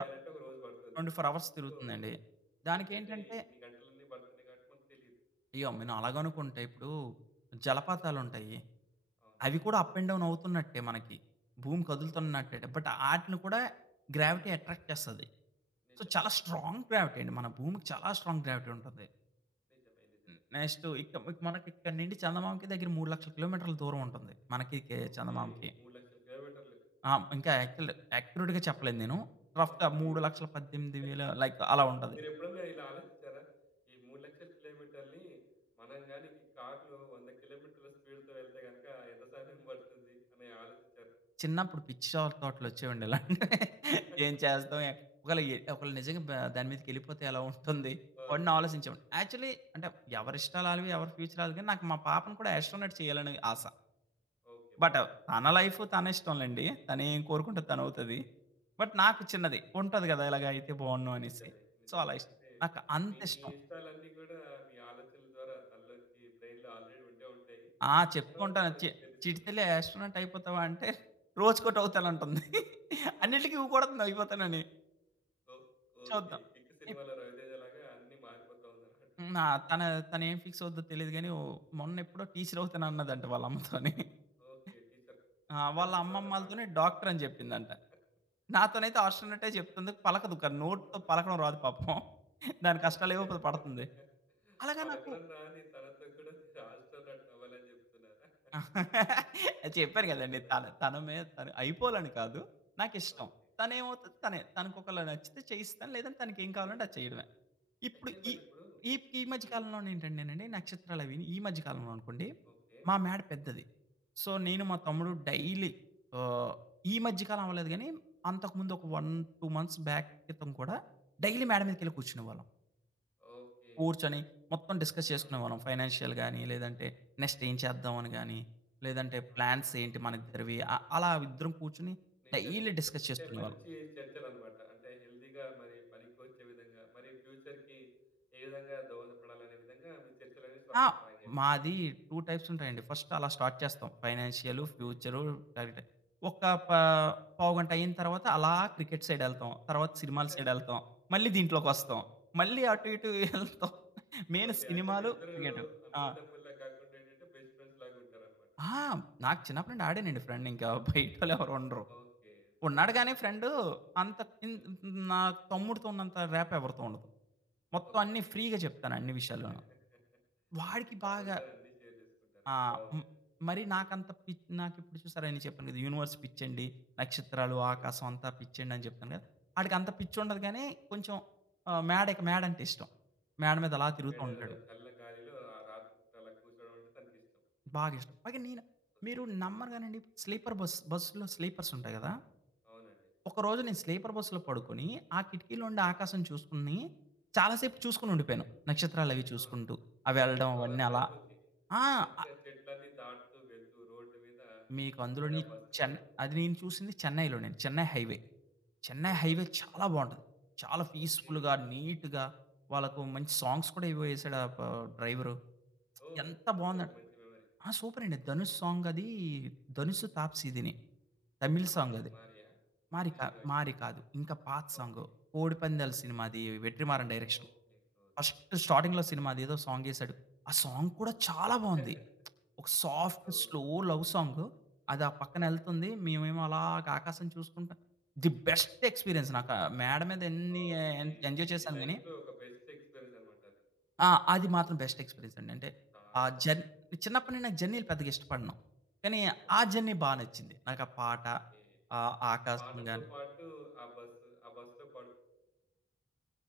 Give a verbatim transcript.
Twenty four hours తిరుగుతుందండి. దానికేంటంటే అయ్యో! మనం అలాగనుకుంటే ఇప్పుడు జలపాతాలుంటాయి. అవి కూడా అప్ అండ్ డౌన్ అవుతున్నట్టే మనకి. భూమి కదులుతున్నట్టే. బట్ ఆటిని కూడా గ్రావిటీ అట్రాక్ట్ చేస్తది. సో, చాలా స్ట్రాంగ్ గ్రావిటీ అండి. మన భూమికి చాలా స్ట్రాంగ్ గ్రావిటీ ఉంటది. హ్మ్. నెక్స్ట్ ఇక మనకి ఇక్కడి నుండి చందమామకి దగ్గర మూడు లక్షల కిలోమీటర్ల దూరం ఉంటుంది. మనకి కే చందమామకి. ఆ! ఇంకా యాక్చువల్ యాక్యురేట్‌గా చెప్పలేను నేను. రఫ్‌గా మూడు లక్షల పద్దెనిమిది వేల లైక్ అలా ఉంటది. చిన్నప్పుడు పిచ్చి షాట్ థాట్‌లొచ్చేవండి ఇలాంటివి. ఏం చేస్తాం? ఎ ఒకవేళ ఎ ఒకవేళ నిజంగా బ దాని మీదకెళ్ళిపోతే ఎలా ఉంటుంది? అవన్నీ ఆలోచించేవాడిని. యాక్చువల్లీ అంటే ఎవరిష్టాలు ఆళ్ళవి, ఎవరి ఫ్యూచర్ ఆళ్ళది గాని నాకు మా పాపను కూడా ఆస్ట్రోనట్ చేయాలని ఆశ. బట్ తన లైఫ్ తన ఇష్టంలెండి. తనేం కోరుకుంటే తనవుతది. బట్ నాకు చిన్నది ఉంటది గదా! ఇలాగ అయితే బావున్ను అనేసి. సో, అలా ఇష్టం. నాకు అంతిష్టం. ఆ! చెప్తూ ఉంటాను. చి చిట్టి తల్లి ఆస్ట్రోనట్ అయిపోతావా అంటే, రోజుకోటి అవుతానంటుంది. అన్నిట్లికి ఊకొడుతుంది అయిపోతానని. చూద్దాం. ఇప్ హ్మ్. ఆ! తన తనేం ఫిక్స్ అవుద్దో తెలీదు గానీ, ఓ మొన్నెప్పుడో టీచర్ అవుతానన్నదంట వాళ్ళ అమ్మతోని. ఆ! వాళ్ళ అమ్మమ్మలతోని డాక్టర్ అని జెప్పిందంట. నాతోనైతే ఆస్ట్రోనటే చెప్తుంది. పలకదు. కానీ నోటితో పలకడం రాదు పాపం. దాని కష్టాలేవో ప పడుతుంది. అలాగా నాకు చెప్పాను గదండీ! తన తన మీద తను అయిపోవాలని కాదు. నాకిష్టం. తనేమవుతది తనే. తనకొకలా నచ్చితే చేయిస్తాను. లేదంటే తనకేం కావాలంటే అది చేయడమే. ఇప్పుడు ఈ ఈ ఈ మధ్య కాలంలోనే ఏంటంటేనండి నక్షత్రాలవిని ఈ మధ్య కాలంలో అనుకోండి, మా మేడ పెద్దది. సో, నేను మా తమ్ముడు డైలీ ఆహ్, ఈ మధ్య కాలం అవ్వలేదు గానీ, అంతకుముందు ఒక ఒకటి, రెండు మంత్స్ బ్యాక్ క్రితం కూడా డైలీ మేడ మీదకెళ్ళి కూర్చునేవాళ్ళం. కూర్చొని మొత్తం డిస్కస్ చేసుకునేవాళ్ళం. ఫైనాన్షియల్ గాని, లేదంటే నెక్స్ట్ ఏం చేద్దాం అని గాని, లేదంటే ప్లాన్స్ ఏంటి మనిద్దరివి అ అలా ఇద్దరం కూర్చొని డైలీ డిస్కస్ చేసుకునేవాళ్ళం. ఆ! మాది రెండు టైప్స్ ఉంటాయండి. ఫస్ట్ అలా స్టార్ట్ చేస్తాం. ఫైనాన్షియలు, ఫ్యూచరు డైరెక్ట్. ఒక ప పావుగంట అయిన తర్వాత అలా క్రికెట్ సైడ్ ఎళ్తాం. తర్వాత సినిమాల సైడ్ ఎళ్తాం. మళ్ళీ దీంట్లోకొస్తాం. మళ్ళీ అటు ఇటు ఎళ్తాం. Main okay. అంటే సినిమాలు, మీరిద్దరూ క్రికెటు. ఆ! అన్నదమ్ముల్లా కాకుండా ఏంటంటే బెస్ట్ ఫ్రెండ్స్ లాగుంటారనమాట. ఆ! నాకు చిన్నప్పటి నుండి ఆడేనండి ఫ్రెండ్ ఇంకా బయటోళ్ళు ఉండరు. ఓకే. ఉన్నాడు గానీ ఫ్రెండు అంత ఇన్ నా తమ్ముడితో ఉన్నంత ర్యాప్ ఎవరితో ఉండదు. మొత్తం ఓకే. అన్నీ ఫ్రీగా చెప్తాను అన్ని విషయాల్లోను. వాడికి బాగా కామన్‌గా అన్నీ షేర్ చేసుకుంటారు. ఆ! హ్మ్. బావుంది. మరి నాకంత పి నాకిప్పుడు చూసారా నేను చెప్పాను కదా! యూనివర్స్ పిచ్చండి, నక్షత్రాలు, ఆకాశం అంతా పిచ్చండి అని చెప్తాను కదా! ఆడికంత పిచ్చుండదు గానీ కొంచెం ఆహ్, మేడ మేడంటే ఇష్టం. మేడ మీద అలా తిరుగుతూ మేడలో ఉంటాడు. చల్ల గాలిలో ఆ రాత్రి పూట అలా కూర్చోవడం అంటే తనకిష్టం. బాగా ఇష్టం. పైగా నేను మీరు నమ్మరు గానండి స్లీపర్ బస్ బస్సులో స్లీపర్స్ ఉంటాయి గదా! అవునండి. ఒకరోజు నేను స్లీపర్ బస్సులో పడుకొని, ఆ కిటికీలో నుండి ఆకాశం చూసుకొని, చాలా సేపు చూసుకొని ఉండిపోయాను. నక్షత్రాలవి ఆ! చూసుకుంటూ. అవి వెళ్ళడం చాలా అవన్నీ అలా బావుంటుంది. ఆ! అ మంచిగా చెట్లన్నీ దాటుతూ వెళ్తూ రోడ్డు మీద మీకు చిన్నగా అందులోని చెన్ బస్సెళ్ళడం. అది నేను చూసింది చెన్నైలోనండి. Chennai highway. Chennai highway okay. చాలా బావుంటది. చాలా ఓకే. పీస్‌ఫుల్‌గా, నీట్‌గా వాళ్ళకు మంచి సాంగ్స్ కూడా ఏవో ఎసాడు ఆ ప డ్రైవరు. ఓహ్! ఎంత సూపర్ బావుందంటే మంచి మెమరీ. ఆ! సూపరండి. ధనుష్ సాంగ్ అది 'ధనుష్ తాప్సీ'దిని. తమిళ్ సాంగ్ అది. 'మారియా'? 'మారి' కా తెలీదు నాకు. 'మారి' కాదు. ఇంకా పాత song. Okay. 'కోడిపందాల' సినిమాది 'వెట్రిమాறన్' direction. Okay. Okay. First స్టార్టింగ్‌లో సినిమాది ఏదో సాంగ్ ఎసాడు. ఆ సాంగ్ కూడా చాలా బావుంది. ఒక సాఫ్ట్ ఓహ్! Slow love song. అది ఆ పక్కన ఎళ్తుంది. మేమేమో అలాగా ఆకాశం చూసుకుంటా ది బెస్ట్ ఎక్స్‌పీరియన్స్ నాకు ఆ మేడ మీద ఎన్ని ఓకే. ఎన్ ఎంజాయ్ మీ చేశాను గాని లైఫ్‌లో ఒక బెస్ట్ ఎక్స్‌పీరియన్స్ అన్నమాట అది. ఆ! అది మాత్రం బెస్ట్ ఎక్స్‌పీరియన్స్ అండి. అంటే ఆ చాలా జర్న్ బావుంది. చిన్నప్పటి నుండి నాకు జర్నీలు పెద్దగా ఇష్టపడను. కానీ ఆ ఓకే. జర్నీ బా నచ్చింది. నాకు ఆ పాట, ఓకే. ఆ ఆ ఆకాశం పాటతో గాని పాటు ఆ బస్సు, ఆ బస్సులో పడు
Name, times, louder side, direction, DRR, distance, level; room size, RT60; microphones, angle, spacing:
voice 1, 0.0-1.1 1.7-1.9 2.7-5.1 9.2-9.4 11.9-12.3 15.8-16.2 19.7-20.4 25.0-26.8 29.6-30.2 31.3-31.4 32.1-33.4 33.9-35.4 35.8-41.1 44.1-44.2 48.2-48.7 54.4-55.0 58.9-59.1 61.2-62.0 62.4-62.6 63.1-67.7 68.3-69.4 73.2-73.3 75.5-75.6 75.9-76.4 76.8-79.3 84.4-85.2 85.8-86.5 90.9-91.1 92.8-92.9 93.2-93.6 94.4-98.3 100.3-100.5 103.1-103.2 106.6-107.0 108.1-108.8 109.4-109.6 112.4-112.9 114.5-114.8 123.2-123.9 125.1-125.3 129.3-129.9 132.2-137.9 138.3-141.3 144.6-144.9 150.3-150.4 154.4-158.5 161.9-162.9 164.5-164.7 167.8-167.9 169.3-169.6 169.9-170.0 171.0-173.1 184.1-185.8 186.1-187.2 189.1-189.3 192.6-193.0 195.6-195.9 199.3-199.6 200.5-201.2 202.0-204.7 205.1-206.0 209.0-209.4 211.2-211.4 216.0-216.3 216.5-217.5 221.7-222.6 222.9-223.6 224.7-224.8 227.2-227.5 228.0-228.4 231.8-231.9 233.2-233.5 235.4-235.6 240.5-243.5 245.9-246.5 249.6-249.7 251.5-251.8 252.6-255.1, equal, 10° left, 1 dB, 4.1 m, -52 dB
voice 2, 1.0-2.2 2.6-3.4 5.5-7.1 7.5-8.6 9.4-11.2 11.6-13.7 14.1-15.2 16.0-19.1 20.3-25.7 27.0-29.3 29.6-32.2 41.4-44.9 45.2-48.0 48.3-53.7 54.8-58.2 58.8-61.3 61.9-62.2 62.6-63.5 67.8-68.9 69.2-71.0 71.4-74.6 76.1-76.3 79.2-83.9 85.5-87.7 88.5-92.0 92.4-93.9 94.6-95.2 98.5-102.5 102.8-103.3 103.6-104.0 104.2-105.2 105.5-107.2 107.8-108.4 108.8-112.3 112.8-113.6 114.2-115.7 116.1-116.5 116.8-120.0 120.4-120.8 121.2-122.4 123.8-124.2 124.5-126.9 127.2-128.4 128.8-132.0 132.3-133.5 140.7-140.9 141.3-145.7 146.2-150.8 151.1-152.0 152.3-153.7 154.1-155.6 155.9-156.1 158.6-161.8 162.6-164.1 164.4-167.0 167.7-169.6 170.5-171.4 172.5-173.0 173.4-176.7 177.0-179.2 179.6-181.2 181.7-182.9 183.4-184.4 187.7-188.6 189.0-192.2 193.3-196.9 197.3-199.8 200.0-201.1 201.7-202.1 204.7-205.4 205.7-208.2 208.8-210.2 210.6-212.3 212.7-215.4 216.2-216.9 217.6-220.7 221.4-222.1 222.9-225.1 225.3-227.4 228.2-230.1 230.5-231.9 232.6-234.5 234.9-237.7 238.2-242.0 244.0-245.7 246.1-246.6 247.0-248.6 249.0-251.4 251.9-253.0, right 3 dB, 20° right, 13 dB, 0.5 m, -34 dB
26.0 x 16.0 x 2.3 m, 0.96 s
head